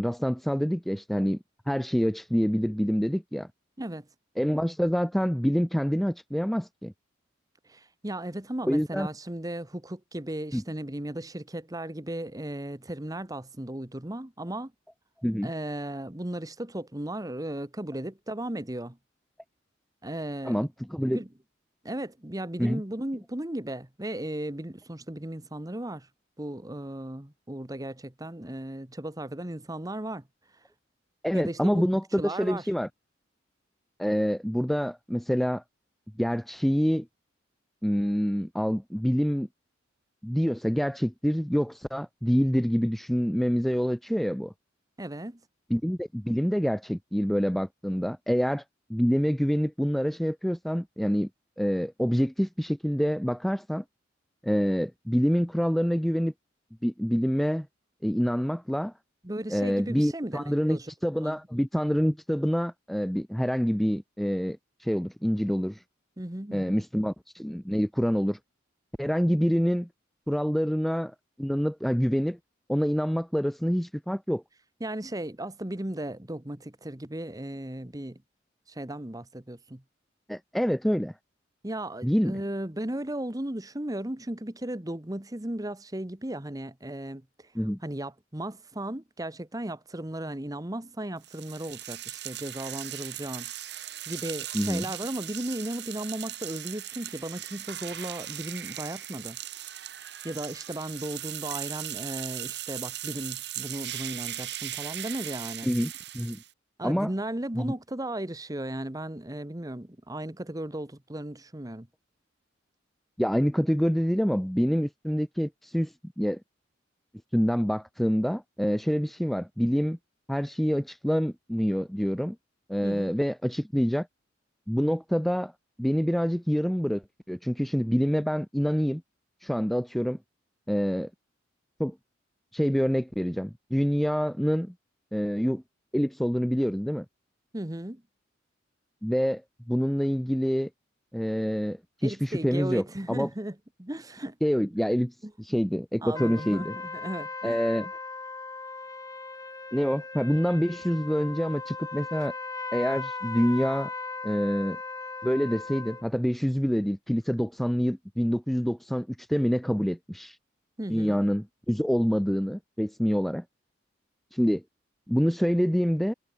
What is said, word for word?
Rastlantısal dedik ya işte hani her şeyi açıklayabilir bilim dedik ya. Evet. En başta zaten bilim kendini açıklayamaz ki. Ya evet ama O yüzden mesela şimdi hukuk gibi hı, işte ne bileyim ya da şirketler gibi e, terimler de aslında uydurma ama hı, hı. e, bunlar işte toplumlar e, kabul edip devam ediyor. E, Tamam kabul et. bir- evet ya Hı, hı. bilim bunun bunun gibi ve e, bil- sonuçta bilim insanları var. Bu e, uğurda gerçekten e, çaba sarf eden insanlar var. Ya da Evet işte ama bu noktada hukukçular şöyle bir şey var. var. Ee, burada mesela gerçeği ım, al, bilim diyorsa gerçektir yoksa değildir gibi düşünmemize yol açıyor ya bu. Evet. Bilim de, bilim de gerçek değil böyle baktığında. Eğer bilime güvenip bunlara şey yapıyorsan yani e, objektif bir şekilde bakarsan e, bilimin kurallarına güvenip bi- bilime e, inanmakla Böyle şey e, gibi bir bir şey mi demeye tanrının çalışıyorsun? kitabına bir tanrının kitabına e, bir, herhangi bir e, şey olur, İncil olur, Hı hı hı. e, hı. Müslüman ne Kur'an olur. Herhangi birinin kurallarına inanıp ha, güvenip ona inanmakla arasında hiçbir fark yok. Yani şey aslında bilim de dogmatiktir gibi e, bir şeyden mi bahsediyorsun? E, evet öyle. Ya Değil mi? e, ben öyle olduğunu düşünmüyorum çünkü bir kere dogmatizm biraz şey gibi ya hani e, Hı hı. hani yapmazsan gerçekten yaptırımları hani inanmazsan yaptırımları olacak işte cezalandırılacağın gibi Hı hı. şeyler var ama bilime inanıp inanmamakla övülüyorsun ki bana kimse zorla bilim dayatmadı. Ya da işte ben doğduğumda ailem e, işte bak bilim bunu buna inanacaksın falan demedi yani. Hı hı. Hı hı. Aa, Ama dinlerle bu bu, noktada ayrışıyor yani ben e, bilmiyorum aynı kategoride olduklarını düşünmüyorum. ya aynı kategoride değil ama benim üstümdeki etkisi üst, ya, üstünden baktığımda e, şöyle bir şey var. Bilim her şeyi açıklamıyor diyorum. E, Hı hı. ve açıklayacak. Bu noktada beni birazcık yarım bırakıyor. Çünkü şimdi bilime ben inanayım. Şu anda atıyorum. e, Çok şey bir örnek vereceğim. Dünyanın e, yu- elips olduğunu biliyoruz değil mi? Hı hı. Ve bununla ilgili e, hiçbir Elips değil şüphemiz geoid. yok. Ama geoid ya elips şeydi, ekvatorun Anladım. şeydi. Evet. E, Ne o? Ha, bundan beş yüz yıl önce ama çıkıp mesela eğer dünya e, böyle deseydin hatta beş yüz bile değil kilise doksanlı yıl bin dokuz yüz doksan üçte mi ne kabul etmiş Hı hı. dünyanın düz olmadığını resmi olarak. Şimdi bunu söylediğimde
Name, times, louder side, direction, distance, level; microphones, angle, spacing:
voice 1, 0.0-1.4 1.7-3.5 4.4-6.9 8.7-9.1 10.5-10.6 15.2-15.5 20.4-21.2 22.6-22.8 31.2-32.9 34.0-35.6 36.2-37.1 37.8-39.5 40.2-44.5 45.7-48.6 48.9-51.3 51.6-53.8 54.4-56.3 56.8-57.7 58.0-58.9 59.5-65.8 66.5-68.4 69.0-69.9 70.3-72.4 72.7-74.4 80.3-81.1 82.0-82.4 87.6-87.8 94.5-94.8 105.6-106.4 106.8-107.1 107.5-107.7 113.2-116.4 117.3-120.0 120.3-122.4 122.7-124.1 124.7-125.5 125.8-129.0 129.4-130.2 130.7-131.1 131.8-132.0 132.5-134.7 135.1-135.6 135.9-137.1 139.0-139.4 139.7-140.7 141.1-141.8 142.0-143.3 144.4-146.7 147.4-147.9 149.7-152.3 152.7-153.9 154.2-154.8 155.2-160.4 160.9-163.4 164.3-164.6 165.1-166.1, equal, ahead, 0.3 m, -26 dB
voice 2, 7.7-14.7 15.4-19.0 20.0-20.7 21.0-21.3 21.8-26.1 26.4-30.2 31.3-31.8 32.2-32.6 45.0-45.4 59.2-60.9 61.2-61.4 66.2-66.7 74.8-78.2 78.7-79.8 81.6-87.2 87.8-93.5 94.1-99.4 100.2-105.7 106.8-111.9 122.8-123.1 137.5-138.0 142.0-144.3 145.2-145.3 146.0-147.6 160.8-161.2, right 1 dB, 20° right, 1.3 m, -35 dB
sound 1, 91.2-106.5, right 13 dB, 60° right, 6.1 m, -38 dB
sound 2, 146.1-156.0, left 3 dB, 20° left, 1.3 m, -38 dB
head